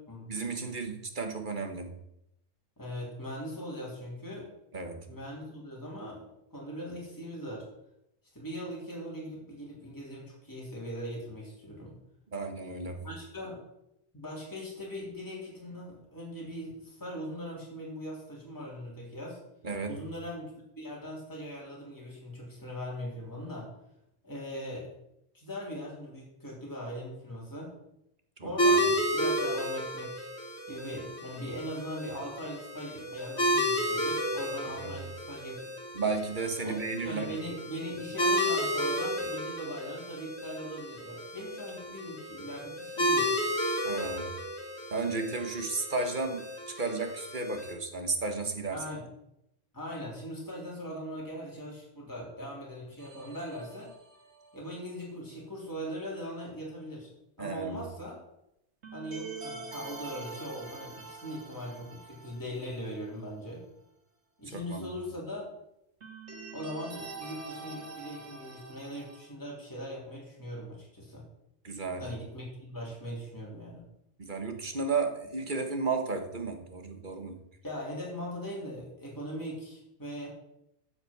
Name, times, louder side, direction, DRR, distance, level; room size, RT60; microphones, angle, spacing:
voice 1, 0.3-2.0 4.7-5.0 12.3-13.1 19.6-20.0 28.4-28.8 34.8-34.9 35.9-37.4 43.8-44.3 44.9-48.8 57.4-57.8 64.4-64.9 71.6-72.1 74.2-77.4, right 4 dB, 45° right, 6 dB, 1.6 m, -33 dB
voice 2, 2.8-4.5 5.1-7.7 8.3-12.0 13.0-13.6 14.1-19.4 19.9-23.7 24.2-24.9 25.3-27.7 28.4-30.3 30.7-35.6 36.6-36.8 37.0-43.3 48.7-49.1 49.7-53.9 54.5-57.1 57.4-58.2 58.9-63.6 64.4-65.4 66.5-71.2 72.0-73.9 77.6-80.3, equal, 15° left, -5 dB, 3.6 m, -40 dB
sound 1, 28.6-47.7, equal, 70° left, 1.9 m, -32 dB
sound 2, 53.0-54.8 58.8-63.2 63.5-63.6 66.0-69.3, right 3 dB, 80° right, 2.1 m, -45 dB
10.0 x 6.2 x 7.9 m, 0.82 s
omnidirectional pair, 1.2 m